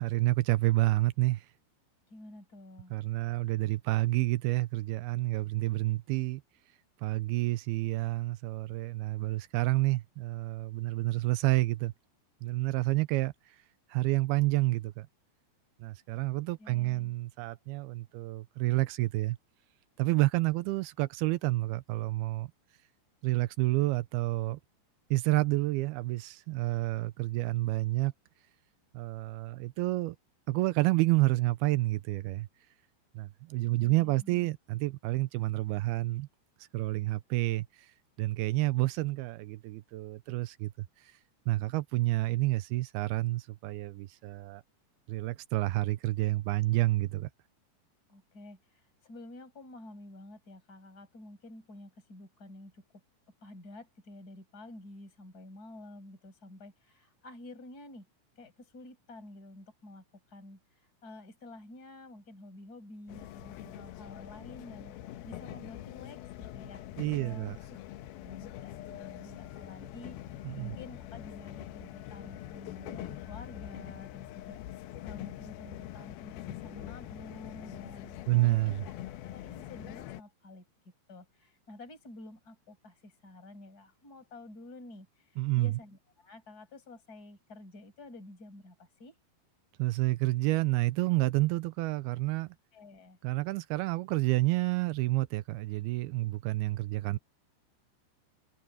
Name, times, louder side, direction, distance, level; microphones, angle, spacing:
voice 1, 0.0-1.5 2.9-6.4 7.0-11.9 12.4-13.3 13.9-15.1 15.8-19.4 20.0-22.5 23.2-24.6 25.1-28.1 28.9-30.2 30.5-32.5 33.1-36.3 36.7-37.9 38.2-40.9 41.5-44.6 45.1-47.3 67.0-67.6 70.4-70.8 78.3-78.9 85.4-85.7 89.8-92.5 93.2-97.2, right 19 dB, 80° right, 2.2 m, -29 dB
voice 2, 2.1-2.9 16.6-17.1 33.7-34.5 48.1-53.0 53.4-58.1 58.4-64.9 65.2-66.2 66.5-66.8 67.2-67.8 68.2-78.9 79.2-80.7 81.1-89.2 92.7-93.2, left 2 dB, 20° left, 7.0 m, -50 dB
sound 1, 63.1-80.2, left 13 dB, 75° left, 2.4 m, -44 dB
omnidirectional pair, 5.1 m